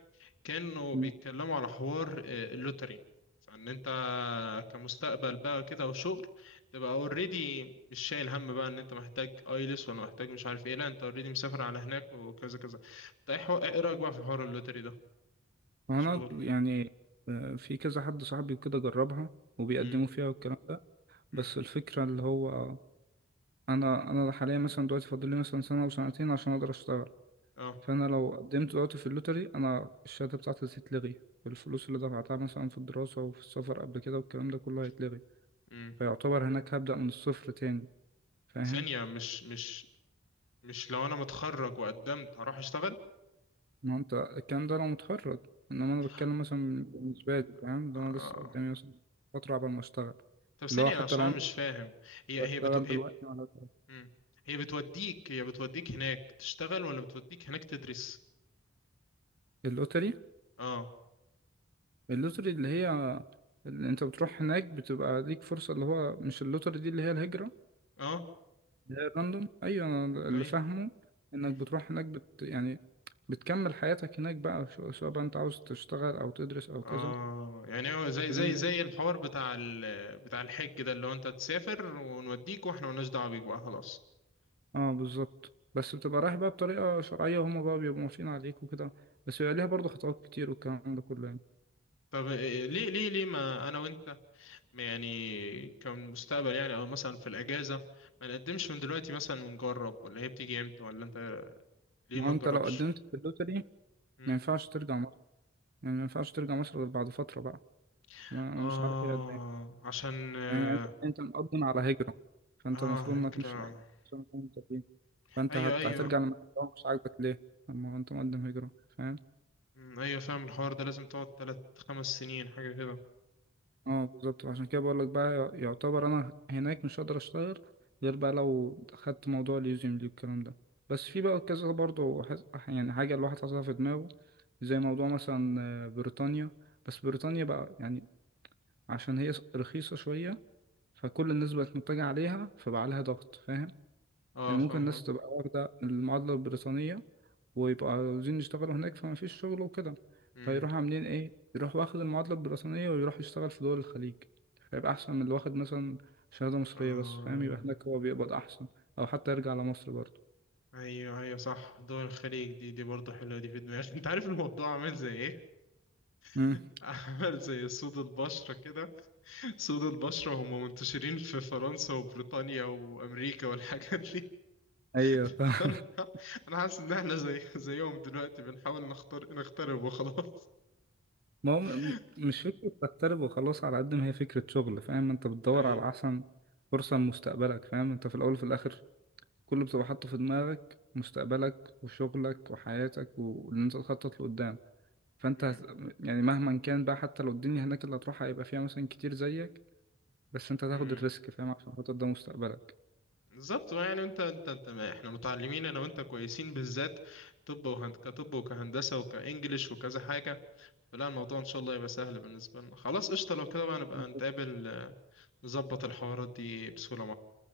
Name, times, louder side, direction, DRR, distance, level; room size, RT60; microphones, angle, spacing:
voice 1, 0.2-3.0 3.5-14.9 16.1-16.3 19.8-20.0 21.3-21.5 27.6-27.8 35.7-35.9 38.6-39.8 40.6-43.0 46.1-46.3 48.1-48.5 50.6-53.0 53.9-54.1 54.5-58.2 60.6-60.9 68.0-68.2 70.3-70.5 71.4-71.5 76.8-84.0 92.1-101.5 102.1-102.8 104.2-104.4 108.1-110.9 112.7-113.8 115.3-116.1 119.8-121.6 121.9-123.0 144.3-145.0 150.4-150.6 156.7-157.7 160.7-165.4 166.2-168.9 169.3-174.2 175.0-175.3 175.6-180.3 181.8-182.0 185.5-185.8 195.4-195.6 200.7-201.1 203.3-217.1, left 3 dB, 85° left, 8 dB, 2.1 m, -37 dB
voice 2, 15.9-16.9 17.3-19.3 19.6-20.8 21.3-22.8 23.7-27.1 27.9-31.2 31.4-35.2 36.0-37.9 38.5-38.8 43.8-45.4 45.7-48.9 49.4-50.1 50.7-51.3 52.4-53.5 59.6-60.2 62.1-63.2 63.6-67.5 68.9-70.9 71.3-72.8 73.3-77.1 78.3-78.6 84.7-85.3 85.7-88.9 89.3-91.4 102.1-103.6 104.3-105.1 105.8-107.6 108.3-109.4 110.5-112.0 112.6-113.7 114.1-114.8 115.4-117.4 117.7-118.7 119.0-119.2 123.9-127.6 128.0-130.5 130.9-134.1 134.6-136.5 136.9-138.1 138.9-140.4 141.0-143.7 144.5-147.0 147.6-150.0 150.5-154.1 154.7-156.0 156.3-158.6 159.0-160.1 166.3-166.6 174.9-175.8 181.4-186.2 186.7-188.8 189.5-190.6 190.9-191.5 191.8-194.6 195.2-199.5 200.3-202.6 213.9-214.0, right 2 dB, 50° right, 17 dB, 0.8 m, -33 dB
29.0 x 14.5 x 9.5 m, 0.94 s
head